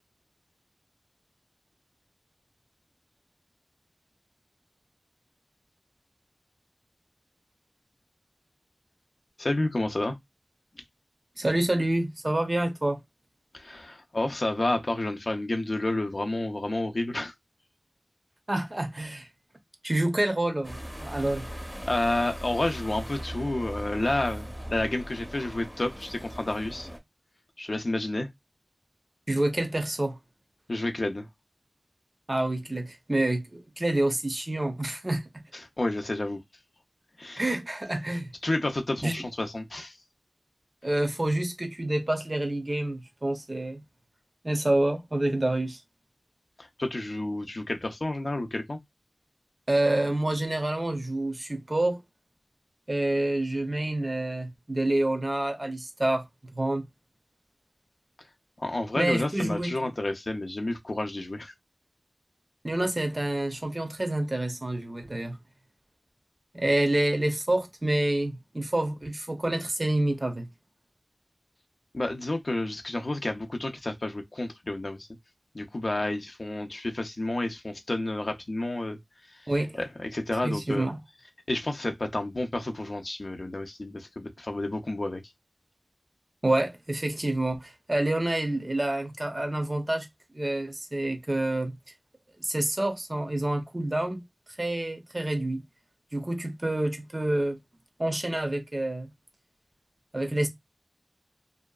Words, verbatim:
Salut, comment ça va? Salut, salut, ça va bien et toi? Oh, ça va, à part que je viens de faire une game de LoL vraiment, vraiment horrible. Tu joues quel rôle euh, alors? Euh, en vrai, je joue un peu tout. Euh, là, là, la game que j'ai fait, je jouais top, j'étais contre un Darius. Je te laisse imaginer. Tu jouais quel perso? Je jouais Kled. Ah oui, Kled. Mais Kled est aussi chiant. Oui, je sais, j'avoue. Tous les persos top sont chiants de toute façon. Euh, faut juste que tu dépasses l'early game, je pense, et, et ça va avec Darius. Toi, tu joues, tu joues quel perso en général ou quel camp? Euh, moi, généralement, je joue support et je main euh, des Leona, Alistar, Braum. En, en vrai, Mais je Léona, peux ça m'a jouer. toujours intéressé, mais j'ai jamais eu le courage d'y jouer. Leona, c'est un champion très intéressant à jouer d'ailleurs. Elle est, elle est forte, mais il faut, il faut connaître ses limites avec. Bah, disons que ce que j'ai l'impression, c'est qu'il y a beaucoup de gens qui savent pas jouer contre Léona aussi. Du coup, bah, ils se font tuer facilement, ils se font stun euh, rapidement, euh, Oui, euh, et cetera. Donc, euh, effectivement. Et je pense que ça peut être un bon perso pour jouer en team, euh, Léona aussi, parce que bah, tu peux faire des beaux combos avec. Ouais, effectivement. Euh, Léona, il, il a un, ca- un avantage, euh, c'est que ses sorts sont, ils ont un cooldown très, très réduit. Du coup, tu peux, tu peux enchaîner avec, euh, avec les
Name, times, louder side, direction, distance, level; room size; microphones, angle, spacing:
voice 1, 9.4-10.2 13.5-17.3 21.9-26.9 27.6-28.3 30.7-31.3 35.8-36.4 37.2-37.4 38.4-40.0 46.6-48.8 58.6-61.5 71.9-75.1 75.5-79.0 79.3-79.5 79.8-80.9 81.5-85.2, left 2 dB, 65° left, 0.5 m, -30 dB
voice 2, 11.4-13.0 18.5-19.3 19.8-21.5 29.3-30.2 32.3-35.4 37.4-38.3 39.0-39.2 40.8-43.8 44.4-45.8 49.7-52.0 52.9-56.3 56.5-56.9 58.9-59.9 62.6-65.4 66.5-70.5 79.5-79.8 80.4-81.0 86.4-90.1 90.3-91.8 92.4-94.2 94.6-95.6 96.1-97.6 98.0-99.1 100.1-100.5, right 1 dB, 40° right, 0.6 m, -28 dB
sound 1, 20.6-27.0, equal, ahead, 0.7 m, -39 dB
2.7 x 2.3 x 2.2 m
wide cardioid pair, 55°, 0 cm